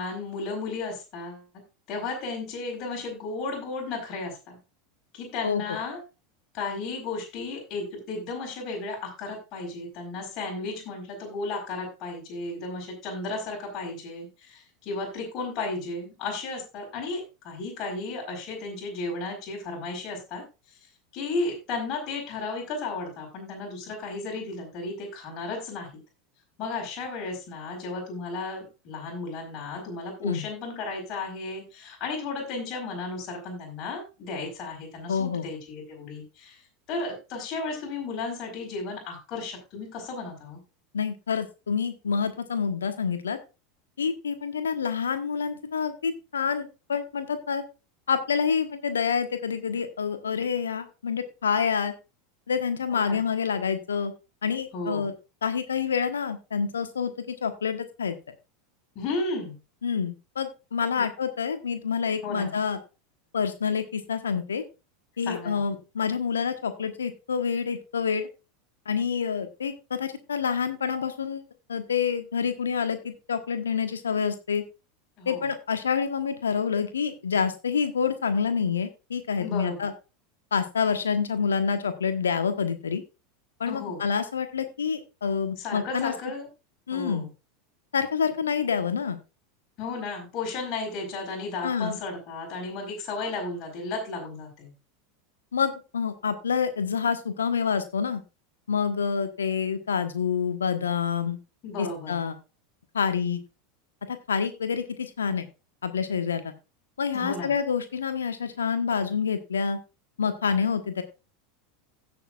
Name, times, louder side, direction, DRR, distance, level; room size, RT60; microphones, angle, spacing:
voice 1, 0.0-1.4 1.9-4.6 5.1-6.0 6.5-20.4 21.1-25.9 26.6-36.6 36.9-40.6 52.9-53.2 54.7-55.1 58.9-59.5 61.0-61.1 62.2-62.5 65.2-65.7 75.2-75.5 79.4-79.9 83.6-84.1 85.6-86.5 86.9-87.3 89.8-94.7 101.6-102.2 107.1-107.5, left 3 dB, 40° left, 0 dB, 4.8 m, -34 dB
voice 2, 35.1-35.5 40.9-43.4 44.0-47.6 48.1-51.9 52.5-54.1 54.4-55.1 55.4-58.2 59.8-62.8 63.3-64.6 65.2-68.3 68.9-71.4 71.7-74.6 75.3-79.9 80.5-83.0 83.6-86.1 86.9-87.3 87.9-89.2 91.6-92.0 95.5-98.2 98.7-101.4 101.8-102.4 102.9-103.4 104.1-105.5 105.8-106.5 107.0-109.8 110.2-111.0, left 6 dB, 75° left, 9 dB, 1.3 m, -27 dB
16.5 x 6.8 x 2.5 m, 0.29 s
figure-of-eight pair, 85°, 0 cm